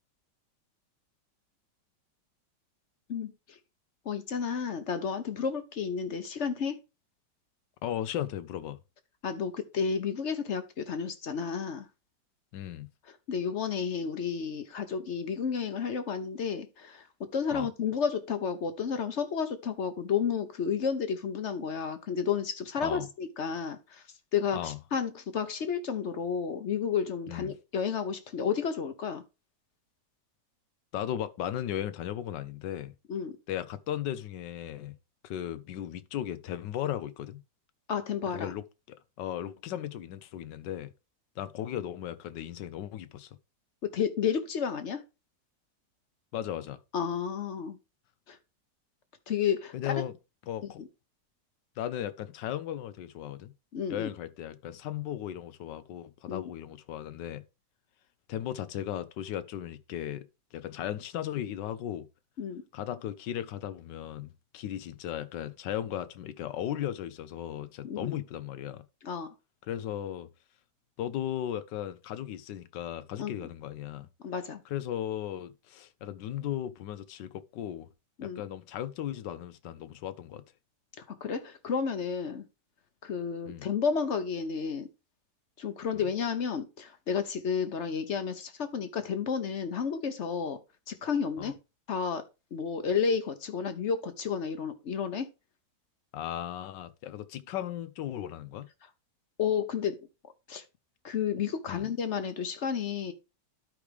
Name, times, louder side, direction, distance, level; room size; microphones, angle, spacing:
voice 1, 3.1-3.6 4.0-6.8 9.2-11.9 13.1-17.1 17.3-24.0 24.3-29.2 33.1-33.4 37.9-38.5 43.8-45.0 46.9-47.8 48.3-48.4 49.3-49.9 53.7-54.1 56.3-56.4 62.4-62.6 67.8-68.1 69.0-69.3 73.2-73.3 74.2-74.6 78.2-78.4 81.0-82.4 83.0-84.9 85.6-90.6 90.9-91.6 91.9-92.2 92.5-95.3 99.4-100.0 100.5-100.6 101.0-103.1, left 6 dB, 55° left, 0.9 m, -31 dB
voice 2, 7.8-8.8 12.5-12.9 17.5-17.7 22.8-23.1 24.5-24.8 27.3-27.6 30.9-32.9 33.5-34.9 35.2-37.4 38.3-40.9 41.4-43.4 46.3-46.8 49.7-50.1 50.5-50.8 51.8-53.5 53.9-57.4 58.3-60.2 60.5-62.1 62.7-68.8 69.7-70.3 71.0-74.1 74.7-77.9 78.2-80.4 83.4-83.7 91.4-91.5 96.1-98.7 101.7-101.9, left 11 dB, 90° left, 1.4 m, -36 dB
12.0 x 4.9 x 3.4 m
omnidirectional pair, 1.9 m